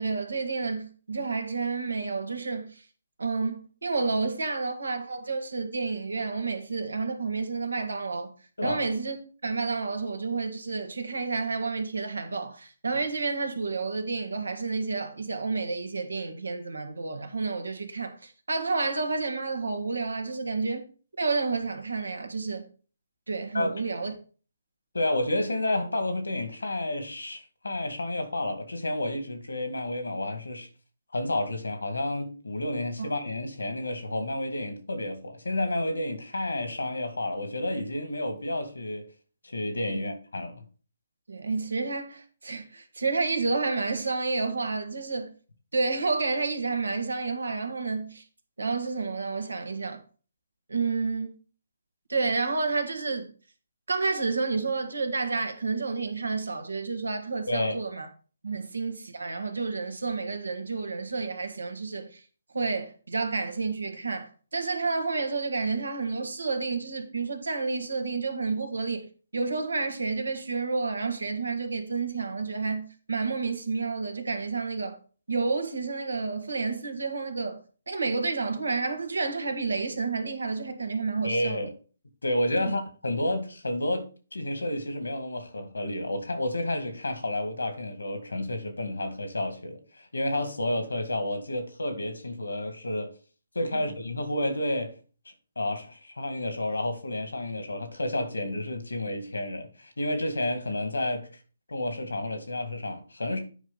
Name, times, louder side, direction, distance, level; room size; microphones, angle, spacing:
voice 1, 0.0-2.8 3.2-8.3 8.6-9.2 9.4-20.9 21.2-22.7 23.3-24.1 39.9-40.1 41.3-45.3 45.7-48.2 48.6-50.0 50.7-51.4 52.1-53.3 53.9-58.1 58.4-62.2 62.5-69.1 69.3-75.0 75.3-77.6 77.9-81.7 82.6-82.8 93.8-93.9, right 4 dB, 80° right, 1.8 m, -30 dB
voice 2, 23.5-24.0 24.9-30.7 31.1-39.1 39.4-40.6 57.5-57.7 81.2-81.7 82.2-93.1 93.6-94.9 95.6-101.3 101.7-103.4, left 1 dB, 85° left, 2.0 m, -30 dB
9.3 x 5.3 x 4.0 m
figure-of-eight pair, 145°, 0 cm